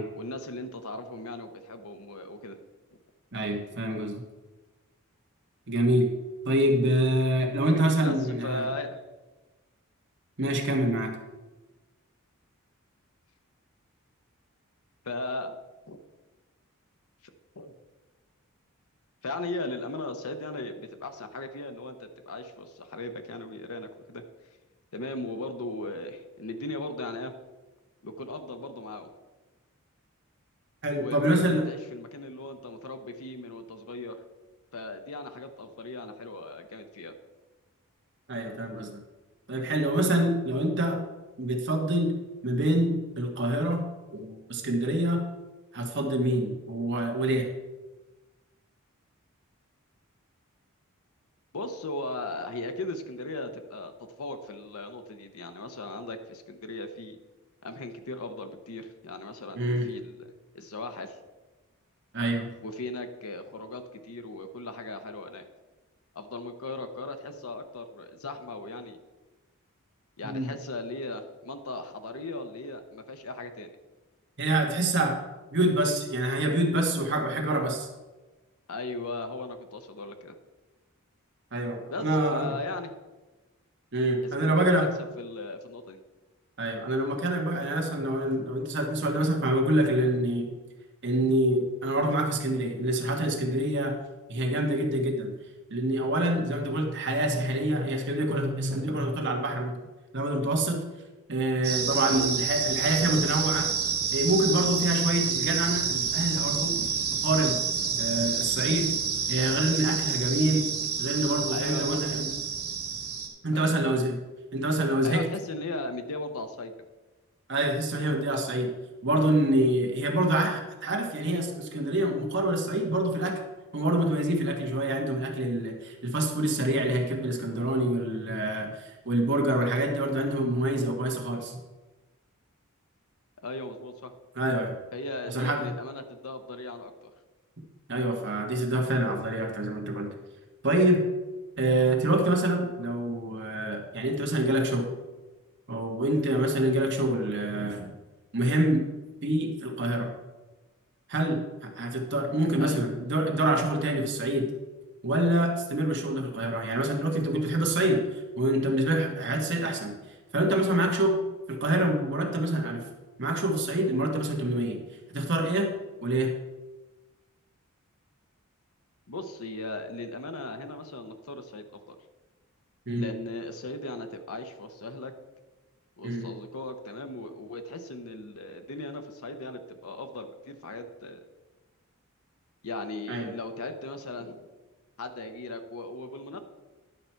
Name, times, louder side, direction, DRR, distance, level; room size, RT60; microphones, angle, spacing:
voice 1, 0.1-2.6 8.0-9.0 15.0-15.6 15.9-16.0 17.6-17.7 19.2-24.2 24.9-27.3 28.0-29.1 31.0-34.2 34.7-37.1 51.5-57.2 57.6-60.3 60.5-61.2 62.6-65.5 66.1-69.0 70.2-73.7 78.7-80.3 81.9-82.9 84.4-84.8 85.2-86.0 102.0-102.3 111.5-112.1 113.5-113.8 115.0-116.7 133.4-134.1 134.9-137.1 152.6-152.8 169.1-172.0 172.9-175.1 176.0-181.2 182.6-184.4 185.0-186.4, left 2 dB, 85° left, 9 dB, 0.8 m, -37 dB
voice 2, 3.3-4.1 5.7-6.1 6.4-8.7 10.4-11.1 30.8-31.7 38.3-39.0 39.5-41.0 41.4-42.1 42.4-43.8 44.1-45.2 45.7-47.5 59.5-59.9 62.1-62.5 70.2-70.5 74.4-75.2 75.5-77.9 81.5-82.6 83.9-84.9 86.6-90.5 91.0-94.0 94.3-95.3 95.7-99.7 100.1-100.8 101.3-103.7 104.1-106.9 107.2-107.6 108.0-108.9 109.3-110.7 111.0-112.3 113.4-114.2 114.5-115.3 117.5-118.7 119.0-123.4 123.7-131.6 134.3-134.7 135.3-135.7 137.9-140.1 140.6-141.1 141.6-144.9 145.7-147.9 148.3-148.8 149.2-150.1 151.1-154.5 155.0-159.9 160.3-161.2 161.5-162.9 163.2-164.8 165.1-165.7 166.0-166.3 172.9-173.1 176.0-176.3 183.1-183.3, right 1 dB, 55° right, 2 dB, 1.4 m, -26 dB
sound 1, 101.6-113.3, right 6 dB, 85° right, 1.6 m, -29 dB
11.0 x 5.9 x 4.5 m, 1.2 s
head